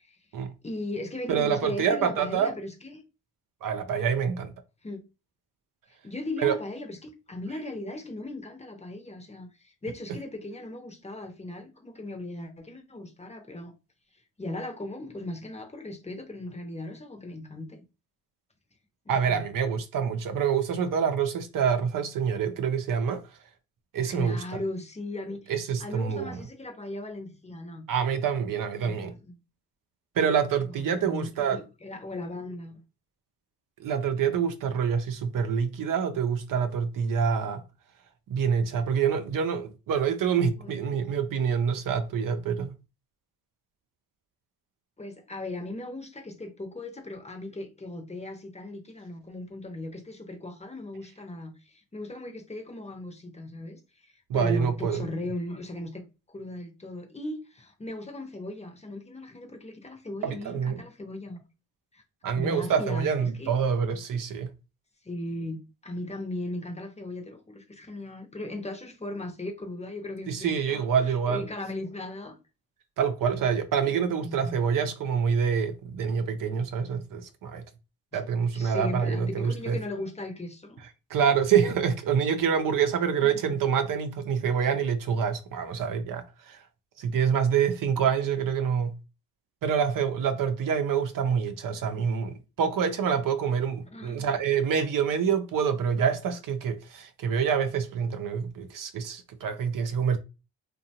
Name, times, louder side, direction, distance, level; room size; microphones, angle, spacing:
voice 1, 0.6-3.0 4.8-5.0 6.0-13.7 14.4-17.8 19.1-19.4 24.0-25.5 25.8-27.8 28.8-29.3 30.7-32.8 40.6-40.8 45.0-56.0 56.3-61.4 61.9-62.0 62.3-63.5 65.0-70.8 71.2-72.4 73.3-73.4 73.9-74.6 78.1-78.2 78.5-80.8 83.2-83.3 88.0-88.1 93.9-94.3, left 1 dB, 20° left, 0.7 m, -37 dB
voice 2, 1.3-2.5 3.6-4.5 6.4-6.6 19.1-23.2 23.9-24.4 25.5-26.4 27.9-29.1 30.2-31.6 33.8-37.6 38.3-42.8 54.3-55.0 60.2-60.8 62.2-64.5 70.3-71.4 73.0-77.6 78.1-79.8 81.1-86.6 87.0-89.0 89.6-100.2, right 7 dB, 65° right, 0.5 m, -26 dB
2.6 x 2.2 x 2.8 m
supercardioid pair, 50°, 36 cm